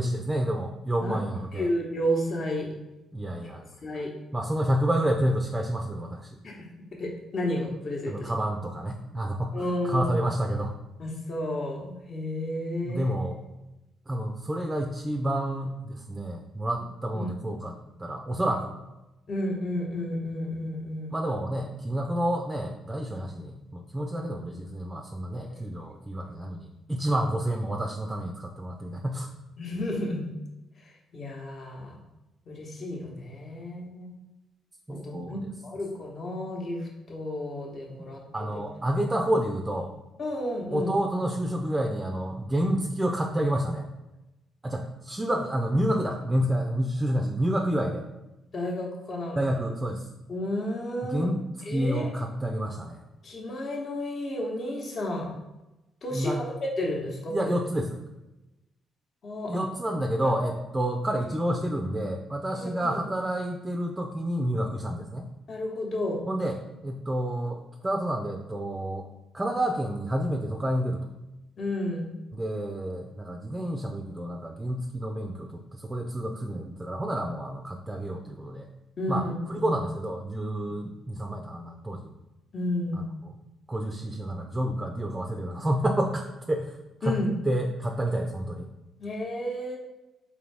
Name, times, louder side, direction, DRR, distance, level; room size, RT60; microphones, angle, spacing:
voice 1, 0.0-1.7 3.1-4.0 4.3-6.4 8.1-10.7 12.8-13.4 14.1-18.8 21.1-29.3 34.9-35.4 38.3-39.9 40.7-43.9 44.6-48.1 49.4-50.1 51.0-53.0 56.1-56.4 57.3-58.0 59.5-65.3 66.3-69.1 69.3-71.1 72.3-78.7 79.1-82.1 82.9-83.0 83.7-88.7, right 1 dB, 15° right, 3 dB, 0.4 m, -29 dB
voice 2, 1.5-2.7 3.8-4.1 6.4-6.6 7.0-8.3 9.5-10.2 11.0-13.1 17.1-17.3 19.3-21.2 25.3-25.4 29.6-30.2 31.1-31.9 32.5-34.1 34.9-35.4 35.6-38.6 40.2-40.9 48.5-49.4 50.3-51.3 51.7-52.1 53.2-55.3 56.0-57.5 59.2-59.6 60.2-60.5 62.6-63.0 65.5-66.2 71.6-72.1 79.0-79.7 82.5-83.1 87.0-87.3 89.0-89.8, left 1 dB, 50° left, -1 dB, 1.0 m, -32 dB
3.9 x 2.6 x 3.3 m, 0.99 s
cardioid pair, 90°, 0 cm